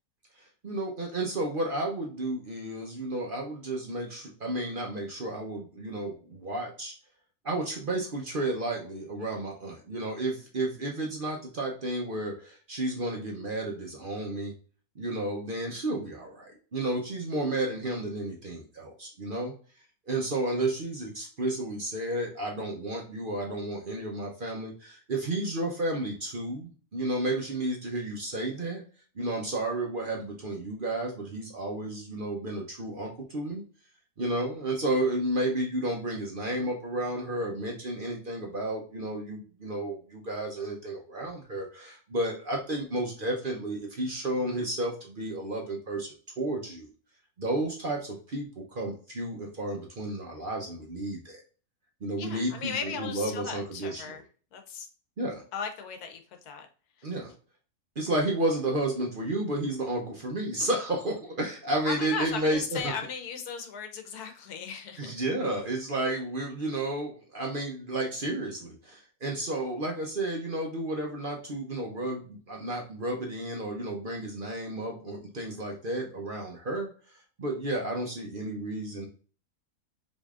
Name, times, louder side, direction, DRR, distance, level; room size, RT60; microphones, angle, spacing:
voice 1, 0.4-6.9 7.4-14.5 15.0-19.5 20.1-28.8 29.2-33.6 34.2-46.9 47.4-51.4 52.0-54.2 55.2-55.4 57.0-57.3 58.0-62.9 65.0-79.1, right 1 dB, 45° right, 0 dB, 0.8 m, -32 dB
voice 2, 52.2-54.2 54.5-54.9 55.5-56.7 61.8-65.2, left 6 dB, 85° left, 6 dB, 1.3 m, -37 dB
5.2 x 3.1 x 2.4 m, 0.40 s
omnidirectional pair, 1.6 m